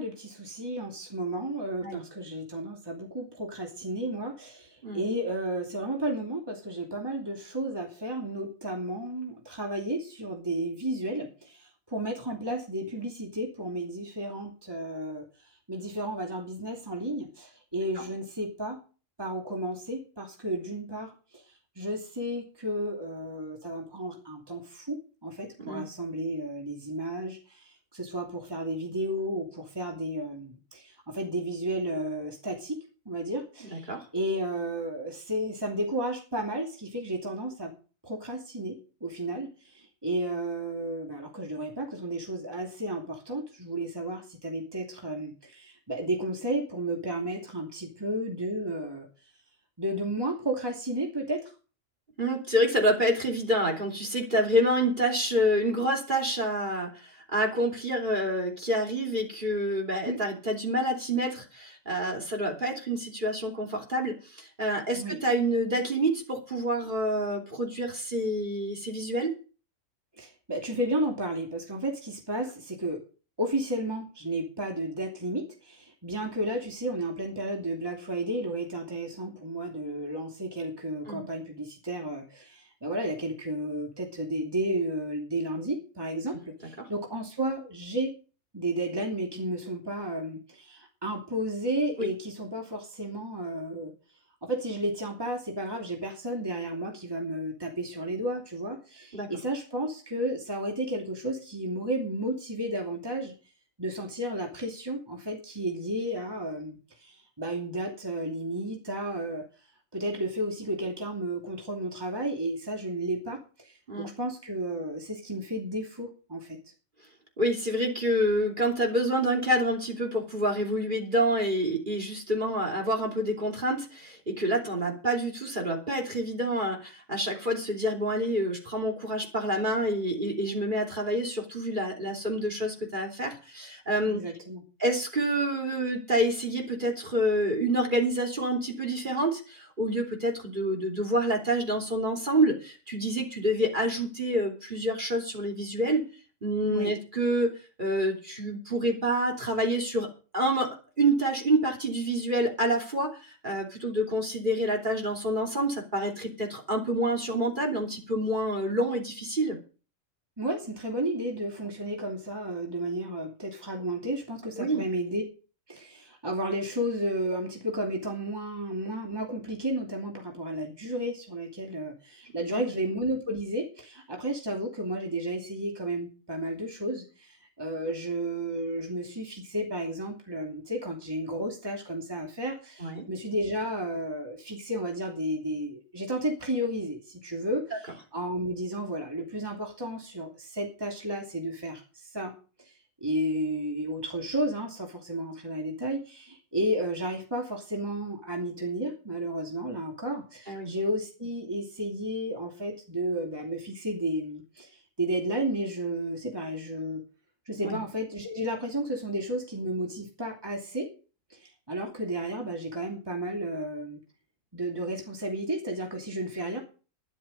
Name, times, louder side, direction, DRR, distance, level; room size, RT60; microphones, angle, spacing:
voice 1, 0.0-15.2 15.7-18.8 19.2-21.1 21.8-25.0 25.2-32.8 33.1-37.7 38.0-49.1 49.8-51.5 60.0-60.2 64.9-65.2 70.2-73.0 73.4-88.1 88.5-93.9 94.4-103.3 103.8-109.4 109.9-116.6 134.1-134.6 146.7-146.9 160.4-165.2 165.7-187.7 188.1-192.3 193.0-207.0 207.5-210.9 211.3-211.4 211.7-214.0 214.5-216.6, right 1 dB, 20° right, 1 dB, 2.7 m, -32 dB
voice 2, 33.7-34.0 52.2-56.9 57.3-69.3 81.1-81.2 86.8-86.9 92.0-92.1 99.1-99.3 113.9-114.1 117.4-134.2 134.8-146.0 146.4-147.5 147.8-150.1 150.3-150.7 151.0-159.6 164.6-164.8 172.5-172.7 182.8-183.1 200.5-200.7 207.6-207.8, right 1 dB, 35° right, 2 dB, 3.2 m, -27 dB
12.5 x 11.0 x 5.4 m, 0.35 s
omnidirectional pair, 1.4 m